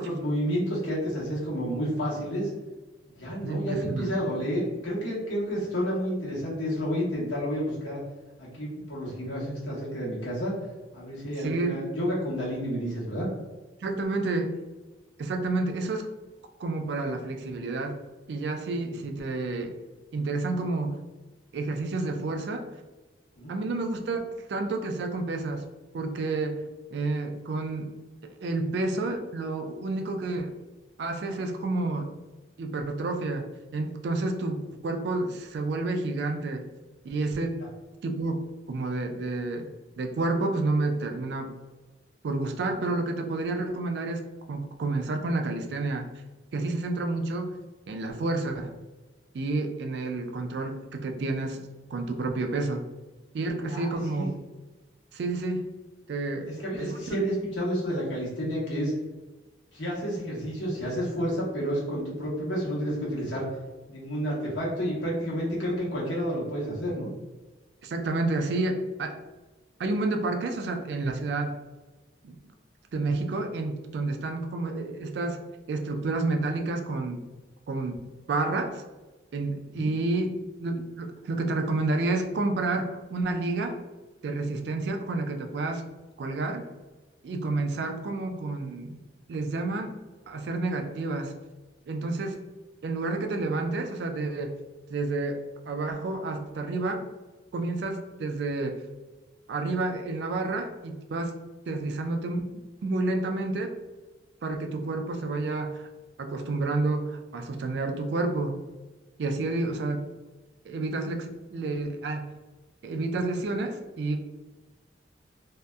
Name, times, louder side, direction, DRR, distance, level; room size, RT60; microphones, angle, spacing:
voice 1, 0.0-2.5 3.1-8.0 8.4-10.6 10.9-13.3 19.0-19.1 23.4-23.6 53.7-54.3 56.4-58.9 59.7-63.4 63.9-67.1 79.7-79.9, equal, 85° left, -6 dB, 1.0 m, -30 dB
voice 2, 3.4-4.1 11.4-11.8 13.8-14.5 15.2-16.1 16.6-18.0 18.3-19.7 20.1-21.0 21.5-22.7 23.5-25.7 25.9-26.6 26.9-27.9 28.4-30.5 31.0-32.1 32.6-33.4 33.7-36.6 37.0-37.6 38.0-39.7 40.0-41.5 42.2-46.1 46.5-47.5 47.9-48.7 49.3-52.9 53.3-54.3 55.1-55.6 56.1-56.5 56.8-57.2 67.8-69.2 69.8-71.6 72.2-72.3 72.9-75.4 75.7-77.2 77.7-78.0 78.3-78.8 79.3-80.3 80.6-83.8 84.2-85.9 86.2-86.7 87.2-89.0 89.3-90.0 90.3-91.3 91.9-92.4 92.8-94.6 94.9-95.4 95.7-97.1 97.5-98.8 99.5-101.4 101.7-102.5 102.8-103.8 104.4-105.9 106.2-108.5 109.2-110.1 110.6-112.3 112.8-114.2, right 2 dB, 60° right, 5 dB, 0.3 m, -30 dB
2.6 x 2.1 x 2.2 m, 1.2 s
head